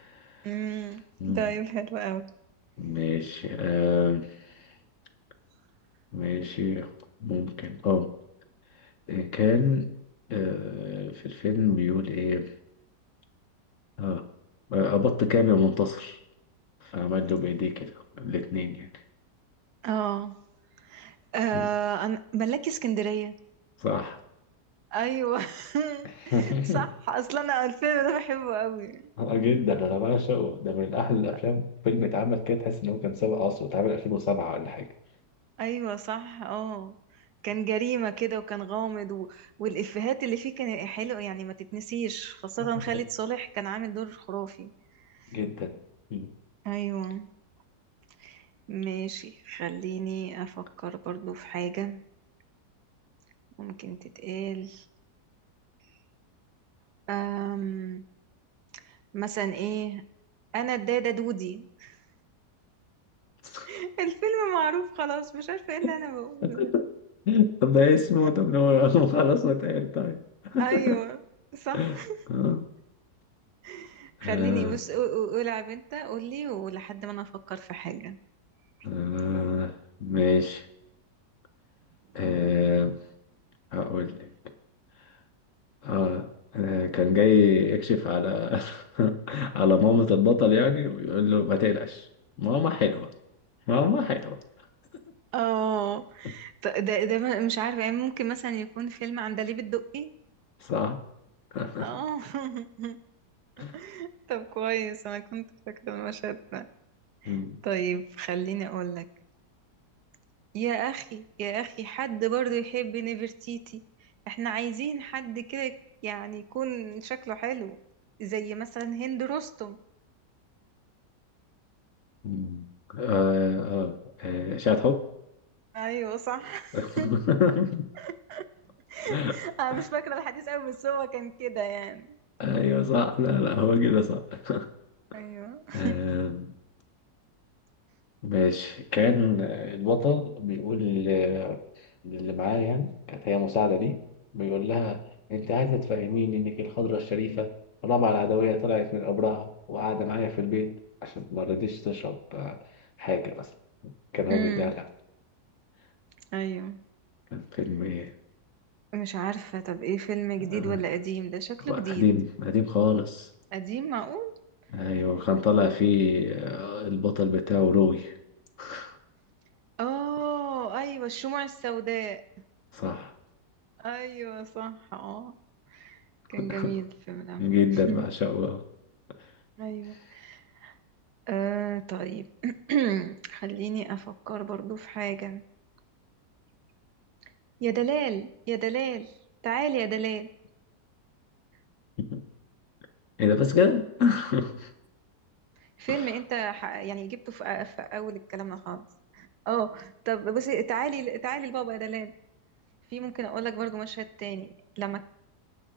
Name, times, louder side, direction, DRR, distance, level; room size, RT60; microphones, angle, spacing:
voice 1, 0.4-2.3 19.8-20.4 20.8-23.3 24.9-29.0 35.6-37.0 37.4-44.7 46.6-47.3 48.2-48.4 48.7-52.0 53.6-54.8 57.1-58.0 58.7-60.0 60.5-62.0 63.7-66.7 68.2-68.3 70.6-71.2 71.5-72.2 73.6-78.2 95.3-100.1 101.8-103.0 103.7-106.7 107.2-109.1 110.5-113.8 114.3-117.8 118.2-119.8 125.7-127.1 128.0-128.4 128.9-132.1 135.1-136.0 154.3-154.7 156.3-156.8 158.9-162.0 163.5-164.3 169.8-172.2 173.8-175.3 175.7-176.0 176.3-177.4 177.9-178.1 179.6-180.7 181.3-185.4 187.6-189.1 189.4-190.3 195.8-198.9 199.1-202.1 202.9-205.0, right 9 dB, 75° right, 13 dB, 1.2 m, -31 dB
voice 2, 2.8-4.3 6.1-6.9 7.2-8.1 9.1-9.9 10.3-12.5 14.0-14.2 14.7-16.2 16.9-18.9 21.5-21.7 23.8-24.2 26.3-26.8 29.2-34.9 42.8-42.9 45.3-45.8 46.1-46.3 63.4-63.7 66.6-66.9 67.3-70.2 70.5-71.0 71.7-72.0 72.3-72.7 74.2-74.8 78.8-79.7 80.0-80.7 82.1-83.0 83.7-84.3 85.8-92.1 92.4-93.1 93.7-94.4 100.6-101.0 101.5-101.9 103.6-103.7 107.3-107.6 122.2-122.6 122.9-125.0 126.7-127.9 129.1-129.3 129.7-129.8 132.4-134.7 135.7-136.5 138.2-141.6 142.0-144.0 144.3-145.0 145.3-147.5 147.8-152.6 153.0-153.5 153.8-154.8 157.3-158.1 160.5-160.8 161.7-163.3 164.7-168.1 168.6-168.9 172.7-173.1 176.4-176.7 177.4-178.6 192.0-192.2 193.2-194.7 195.9-196.0, left 6 dB, 55° left, 9 dB, 1.0 m, -26 dB
18.5 x 10.0 x 3.7 m, 0.84 s
omnidirectional pair, 1.8 m